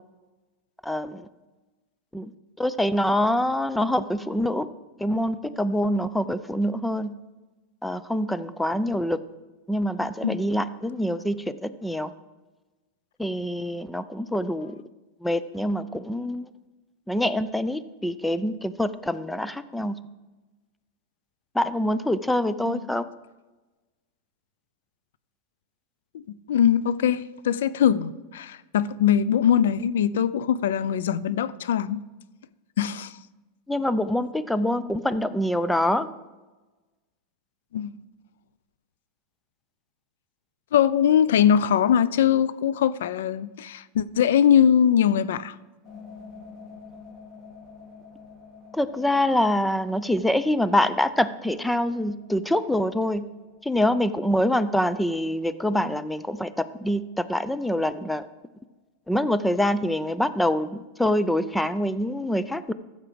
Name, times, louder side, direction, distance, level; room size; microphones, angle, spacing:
voice 1, 0.8-1.3 2.1-2.3 2.6-4.7 5.0-7.1 7.8-9.2 9.7-12.1 13.2-14.8 15.2-16.5 17.1-20.0 21.5-23.1 33.7-36.1 48.7-53.2 53.6-58.2 59.1-62.7, left 1 dB, 5° left, 0.5 m, -25 dB
voice 2, 26.1-32.0 32.8-33.1 37.7-38.0 40.7-45.6, left 9 dB, 85° left, 0.5 m, -22 dB
sound 1, 45.8-57.6, left 5 dB, 30° left, 2.5 m, -50 dB
14.5 x 7.3 x 5.2 m
supercardioid pair, 140°, 0 cm